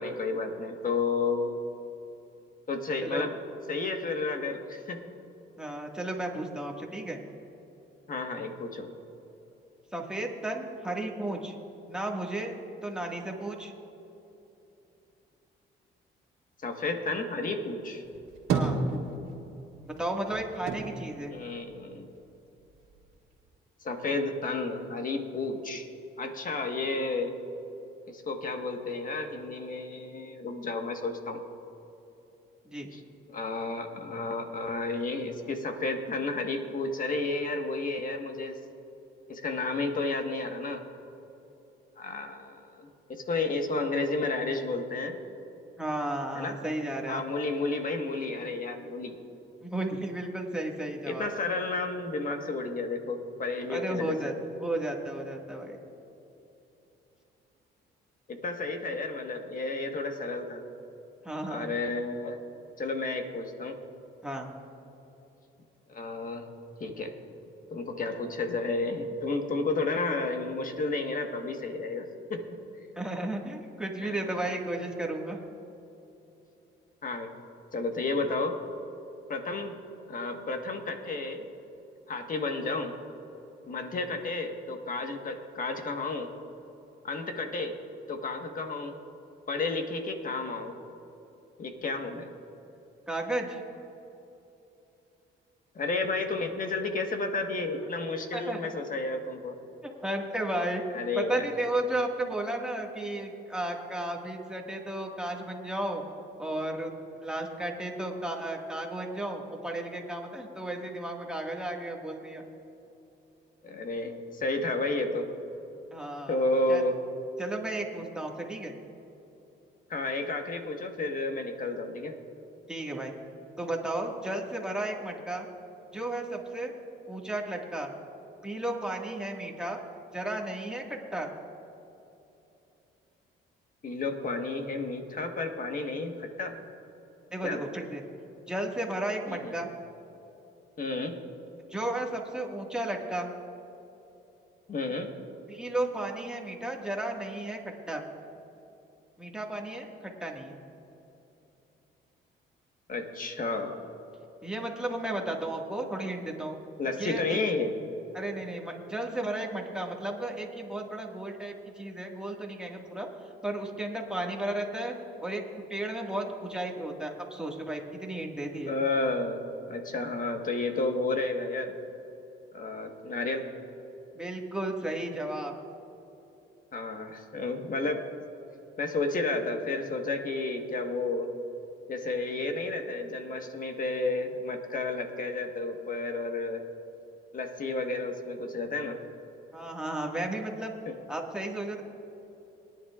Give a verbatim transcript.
नहीं कोई बात नहीं तो कुछ सही चलो। मतलब सही है फिर अगर अ, चलो मैं पूछता हूँ आपसे, ठीक है। हाँ हाँ एक पूछो। सफेद तन हरी पूछ, ना मुझे तो नानी से पूछ। सफेद तन हरी पूछ। हाँ, बताओ, मतलब एक खाने की चीज है। हम्म, सफेद तन हरी पूछ। अच्छा ये इसको क्या बोलते हैं यार हिंदी में, रुक जाओ मैं सोचता हूँ। जी। आ, आ, आ, ये इसकी सफेद तन हरी पूछ, अरे ये यार वही है यार, मुझे इस, इसका नाम ही तो याद नहीं आ रहा ना। आ, इसको इसको अंग्रेजी में रेडिश बोलते हैं, है ना। हाँ, सही जा रहे हैं हाँ आप। मूली, मूली भाई मूली, अरे यार मूली। मूली, बिल्कुल सही, सही इतना जवाब। सरल नाम दिमाग से उड़ गया देखो, पहेलियों अरे की हो वजह से। जाता, हो जाता, हो जाता भाई। इतना सही था यार, मतलब ये ये थोड़ा सरल था। हाँ, और हाँ, अ, चलो मैं एक पूछता हूँ। हाँ। अ, ठीक है, तुमको क्या पूछा जाए। तुम तुमको थोड़ा ना मुश्किल देंगे ना तभी सही रहेगा। कुछ भी दे दो भाई, कोशिश करूंगा। हाँ चलो तो ये बताओ। प्रथम अ, प्रथम कटे हाथी बन जाऊं, मध्य कटे तो काज काज कहाऊं, अंत कटे तो काग कहाऊं, पढ़े लिखे के काम आऊं। ये क्या हूं मैं। कागज। अरे भाई तुम इतने जल्दी कैसे बता दिए, इतना मुश्किल मैं सोचा यार तुमको। अरे भाई, अरे पता नहीं नहीं, यार। वो जो आपने बोला ना कि आ, का बीच सटे तो कांच बन जाओ, और लास्ट काटे तो का, आ, काग बन जाओ, और पढ़े लिखे काम होता है, तो वैसे ही दिमाग में कागज आ गया, बोल दिया। अरे सही था भाई ये तो। हाँ, चल। तो चलो मैं एक पूछता हूँ आपसे, ठीक है। हाँ एक आखिरी पूछो फिर मैं निकलता हूँ, ठीक है। ठीक है भाई। तो बताओ, जल से भरा एक मटका, जो है सबसे ऊंचा लटका, पी लो पानी है मीठा, जरा नहीं है खट्टा। पी लो पानी है मीठा पर पानी नहीं है खट्टा। देखो क्या। देखो फिर से। जल से भरा एक हम्म मटका, हम्म जो है सबसे ऊंचा लटका, हम्म पी लो पानी है मीठा, जरा नहीं है खट्टा। मीठा पानी है, खट्टा नहीं है। अच्छा। ये मतलब मैं बताता हूँ आपको, थोड़ी हिंट देता हूँ। लस्सी ये तो नहीं एक, है ये। अरे नहीं नहीं, म- जल से भरा एक मटका, मतलब एक ये बहुत बड़ा गोल टाइप की चीज है, गोल तो नहीं कहेंगे पूरा, पर उसके अंदर पानी भरा रहता है, और एक पेड़ में बहुत ऊंचाई पे होता है। अब सोच लो भाई, इतनी हिंट दे दी है। अ, अच्छा हाँ तो ये तो वो रहेगा यार। अ, नारियल। बिल्कुल सही जवाब। हाँ मतलब मैं सोच ही रहा था, फिर सोचा कि क्या वो जैसे ये नहीं रहता है जन्माष्टमी पे मटका लटकाया जाता है ऊपर, और लस्सी वगैरह उसमें कुछ रहता है ना। हाँ, हाँ, हाँ, मैं भी मतलब, आप सही सोच रहे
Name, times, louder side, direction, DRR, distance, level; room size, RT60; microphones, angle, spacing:
voice 1, 0.0-1.5 2.7-3.3 3.7-5.1 8.1-8.9 16.6-18.0 21.3-22.1 23.8-25.9 26.2-27.3 28.1-31.4 32.9-33.0 33.3-38.6 39.3-40.8 42.0-45.2 46.3-46.5 47.1-49.1 51.1-54.1 58.3-60.6 61.5-62.4 62.8-63.8 65.9-66.4 66.8-67.1 67.7-72.4 74.0-74.5 77.0-77.3 77.7-78.6 79.3-79.8 80.1-81.5 82.1-82.9 83.7-86.3 87.0-87.8 88.1-88.9 89.5-90.8 91.6-92.3 95.7-99.6 100.9-101.5 113.6-115.3 116.3-116.9 119.9-122.1 133.8-136.6 137.4-137.6 139.3-139.5 140.8-141.2 144.7-145.1 152.9-153.8 156.8-157.7 168.7-169.4 169.7-171.7 172.5-173.5 176.7-178.0 178.8-181.3 181.9-186.6 187.3-189.0 190.8-190.9, left 3 dB, 45° left, 4 dB, 1.4 m, -32 dB
voice 2, 5.6-7.2 9.9-11.6 11.9-13.7 18.5-18.8 19.8-21.3 32.6-32.9 45.8-47.2 49.6-51.3 53.7-55.8 61.2-61.7 64.2-64.5 72.9-75.4 93.1-93.6 98.3-98.6 99.8-100.8 101.1-106.0 106.4-112.4 115.9-116.4 116.7-116.8 117.4-118.8 122.7-123.1 123.6-125.5 125.9-126.7 127.1-127.9 128.4-129.8 130.1-131.3 137.3-138.0 138.4-139.7 141.7-143.3 145.5-148.0 149.2-150.6 154.4-156.6 157.0-157.4 158.1-163.1 163.4-164.9 165.2-165.4 165.7-168.7 174.1-175.5 189.5-190.7 191.1-191.8, right 1 dB, 5° right, 0 dB, 1.8 m, -34 dB
sound 1, 18.0-19.5 19.8-22.2 22.6-23.5, right 4 dB, 85° right, 1.9 m, -32 dB
21.5 x 10.5 x 2.4 m, 3.0 s
cardioid pair, 90°, 20 cm